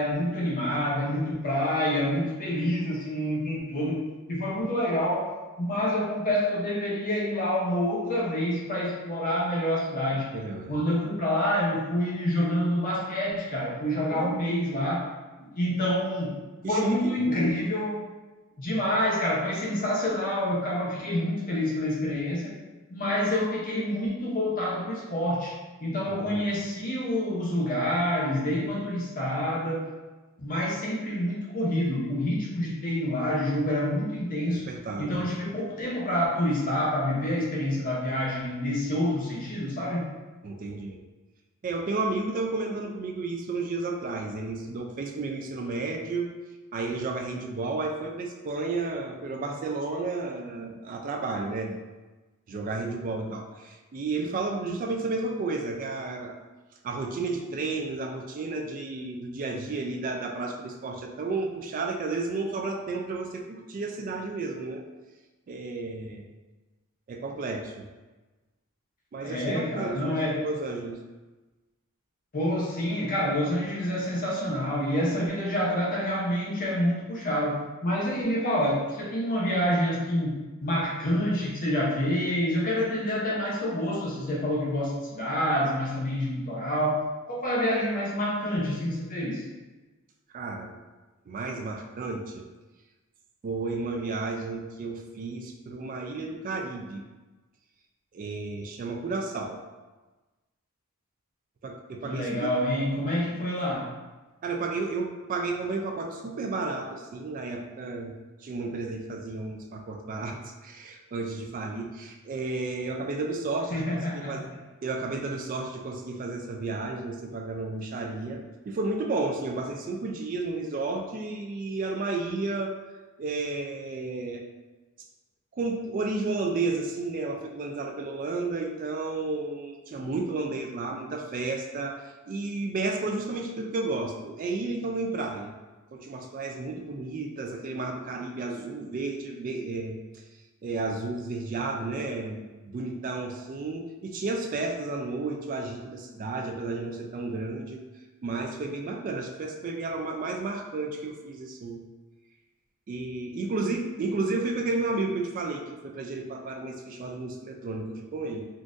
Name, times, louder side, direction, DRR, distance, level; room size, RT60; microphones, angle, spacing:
voice 1, 0.0-4.0 4.3-5.3 5.6-10.3 10.7-15.0 15.6-16.3 16.7-18.0 18.6-22.5 22.9-25.5 25.8-29.8 30.4-34.7 35.0-40.0 69.2-70.4 72.3-80.3 80.6-89.4 102.0-103.9 113.7-114.3, equal, 40° left, -5 dB, 0.7 m, -27 dB
voice 2, 10.3-10.8 14.1-14.4 16.6-17.4 26.2-26.4 34.7-35.3 40.4-41.0 41.6-46.3 46.7-51.8 52.5-56.4 56.8-64.9 65.5-66.2 67.1-67.9 69.1-71.0 90.3-90.8 91.3-92.5 93.4-97.1 98.1-99.6 101.6-102.5 104.4-108.1 108.4-114.5 114.8-118.4 118.7-122.8 123.2-124.4 125.5-135.5 135.9-140.0 140.6-147.8 148.2-151.8 152.9-158.5, right 3 dB, 40° right, 2 dB, 0.3 m, -32 dB
3.7 x 2.5 x 2.4 m, 1.2 s
head